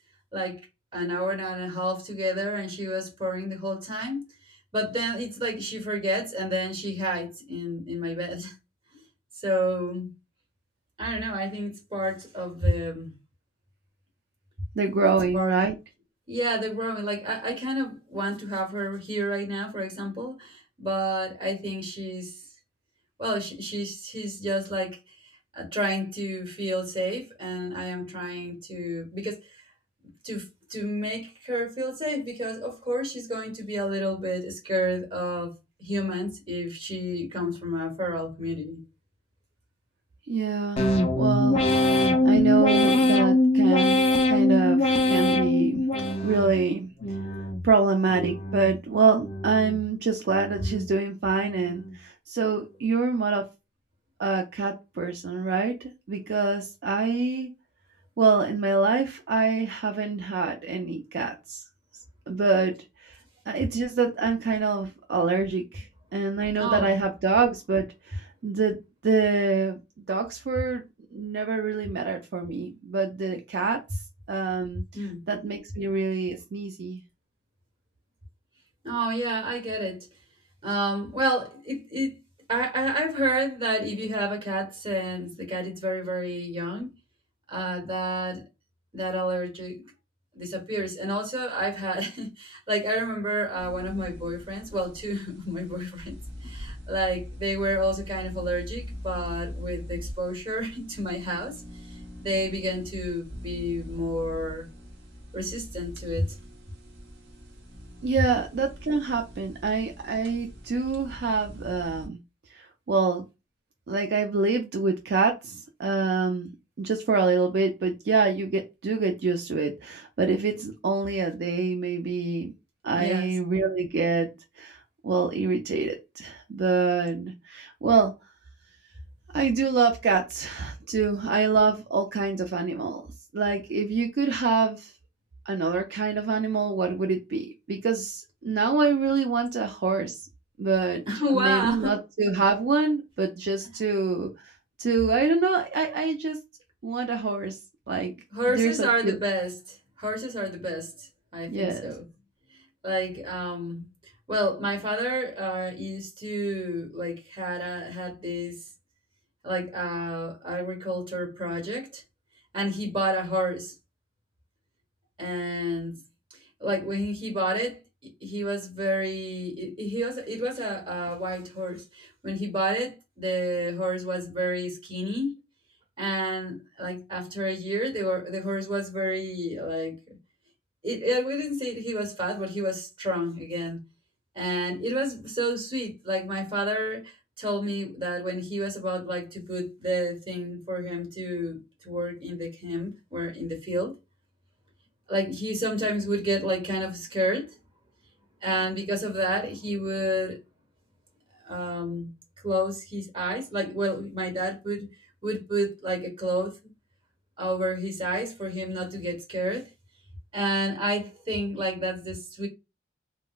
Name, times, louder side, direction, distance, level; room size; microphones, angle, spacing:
voice 1, 0.9-4.2 4.7-8.5 8.9-9.0 9.4-10.1 11.0-13.2 15.0-15.7 16.3-22.3 23.2-25.0 25.5-29.4 30.2-35.5 35.8-38.8 66.6-66.9 74.9-75.2 78.8-80.1 80.6-82.2 82.5-86.9 87.5-88.4 88.9-89.8 90.3-96.1 96.4-101.6 102.2-104.7 105.3-106.2 122.9-123.3 141.1-142.0 148.3-149.5 150.0-152.1 152.8-153.9 154.3-158.6 159.4-162.0 162.5-163.7 165.2-166.0 166.6-175.3 176.0-180.2 180.8-183.8 184.3-193.9 195.1-197.5 198.4-200.4 201.4-202.1 202.4-204.9 205.2-206.5 207.4-209.6 210.3-212.5, equal, 30° right, 1.0 m, -30 dB
voice 2, 14.8-15.8 40.3-40.8 41.2-41.6 41.9-44.0 44.3-45.8 46.2-46.9 47.6-53.4 54.2-57.5 58.2-61.6 62.3-62.7 63.0-63.1 63.5-65.9 66.1-68.8 69.0-70.8 71.1-73.8 74.3-77.0 108.0-112.2 112.9-113.3 113.9-116.5 116.8-122.5 122.8-124.3 124.6-128.1 129.3-133.0 133.3-134.9 135.5-140.2 140.6-141.0 141.3-144.5 144.8-146.4 146.8-147.6 147.9-148.1 148.5-149.2 151.5-151.9, right 4 dB, 60° right, 0.4 m, -25 dB
sound 1, 40.8-46.6 47.0-47.6 48.1-48.7 49.2-49.8 50.3-50.9 51.4-51.9, left 1 dB, 30° left, 0.4 m, -23 dB
sound 2, 93.6-112.1, left 1 dB, 85° right, 0.9 m, -42 dB
3.8 x 2.1 x 2.3 m
head